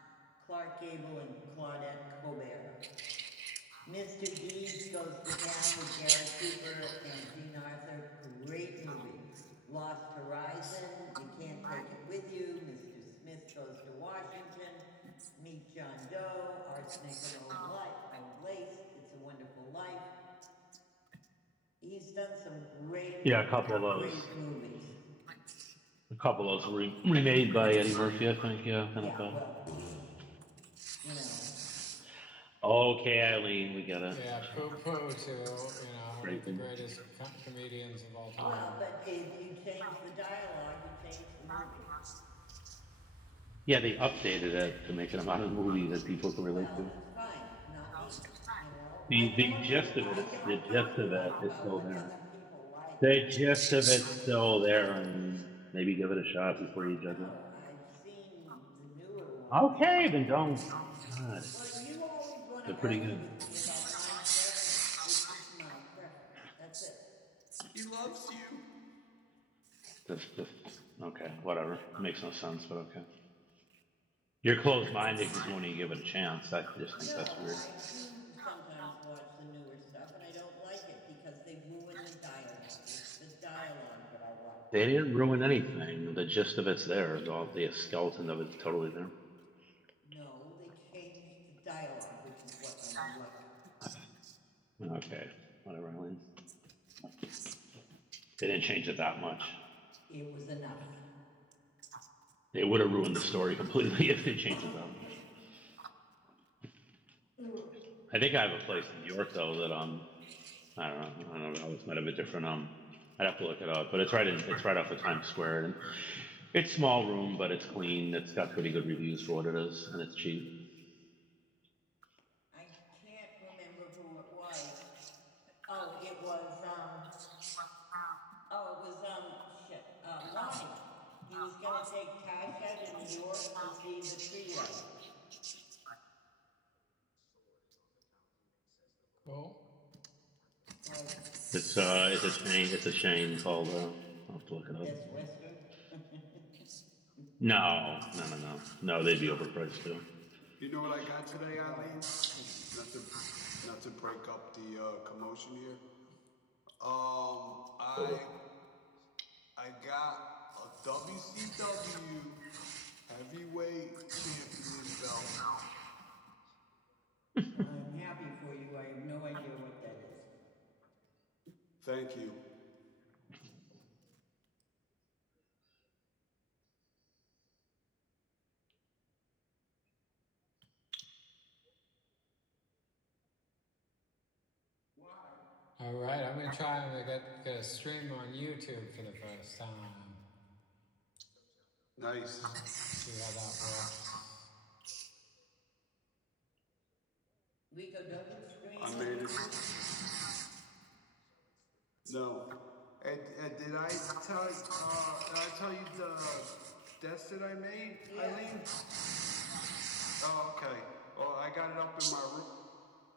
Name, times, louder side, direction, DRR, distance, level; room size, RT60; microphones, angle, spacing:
voice 1, 0.5-2.7 3.9-14.8 15.4-20.0 21.8-23.2 23.9-24.9 28.9-30.1 31.0-31.4 38.3-41.8 46.4-48.2 48.6-53.0 57.0-59.7 61.5-66.3 66.6-66.9 76.9-84.6 90.0-93.3 100.1-100.8 104.6-105.1 107.4-107.7 122.5-124.9 125.7-127.1 128.5-130.7 131.3-134.8 140.8-141.1 144.6-145.6 145.9-146.4 147.2-147.3 151.6-151.8 167.5-170.2 185.0-185.4 197.7-199.6 208.0-208.4, left 1 dB, 50° left, -1 dB, 3.2 m, -45 dB
voice 2, 3.0-3.9 4.7-4.8 5.3-7.3 8.9-9.0 11.6-11.8 16.9-17.8 23.7-24.0 25.3-25.7 27.5-28.5 29.1-29.2 30.8-32.0 34.5-34.6 34.9-35.0 35.7-35.9 36.7-37.5 38.3-38.6 39.8-40.0 41.5-42.2 42.5-42.8 44.6-44.7 45.7-46.3 47.9-48.6 50.4-50.9 51.3-51.4 53.5-54.1 54.8-54.9 56.8-56.9 58.5-58.6 60.7-61.8 63.4-65.8 66.7-66.9 67.5-67.8 69.8-70.0 70.7-70.8 71.2-71.4 71.9-72.3 75.2-75.5 76.6-77.1 77.5-78.1 78.4-78.9 81.9-82.1 82.6-83.2 83.5-83.7 88.6-88.7 92.5-93.2 93.8-93.9 94.2-94.4 97.2-97.5 98.1-98.2 101.9-102.0 103.1-103.9 108.7-108.8 110.2-110.6 114.1-114.2 114.5-114.7 115.0-115.5 115.8-116.0 118.6-118.7 119.2-119.3 119.9-120.0 124.5-124.7 125.0-125.1 125.7-125.9 127.4-128.2 130.4-130.5 131.3-131.8 133.3-133.7 134.0-134.8 135.3-136.0 140.8-141.2 141.5-143.9 146.7-146.8 148.1-150.1 152.0-153.7 154.0-154.1 155.2-155.3 160.8-160.9 161.4-162.0 162.4-163.2 164.1-166.0 186.5-186.6 189.2-189.6 192.5-194.2 194.8-195.1 199.2-200.6 203.9-204.1 204.5-205.5 206.2-206.5 206.9-207.0 208.7-210.3 212.0-212.1, right 8 dB, 75° right, 9 dB, 1.1 m, -41 dB
voice 3, 11.3-11.9 34.1-38.7 139.3-139.5 185.8-190.2 192.3-192.4 192.9-194.5, left 2 dB, 25° left, 6 dB, 1.2 m, -43 dB
voice 4, 23.2-24.2 26.2-29.3 32.0-34.2 36.2-36.7 43.7-46.9 49.1-52.1 53.0-54.0 54.3-57.3 59.5-60.6 61.1-61.5 62.8-63.2 66.4-66.5 67.6-67.7 70.1-70.5 71.0-73.0 74.4-77.6 84.7-89.1 93.8-94.1 94.8-95.3 95.7-96.2 97.2-97.8 98.4-99.6 102.5-104.9 105.5-105.7 108.1-110.0 110.8-112.7 113.2-120.5 141.5-144.0 144.3-144.9 147.4-150.0 158.0-158.2 167.3-167.7 173.3-173.4, right 1 dB, 10° right, 9 dB, 0.7 m, -33 dB
Wind, 40.2-49.4, equal, 50° right, 2.8 m, -56 dB
voice 5, 67.7-68.6 111.1-111.3 150.6-152.0 152.4-152.5 152.7-153.1 153.6-155.8 156.8-158.3 159.6-160.2 160.5-162.4 163.1-165.3 171.8-172.4 192.0-192.5 198.8-199.3 202.1-202.4 203.0-206.5 207.0-208.6 210.2-210.8 211.2-212.4, left 3 dB, 90° left, 6 dB, 1.5 m, -41 dB
25.5 x 24.0 x 4.8 m, 2.5 s
head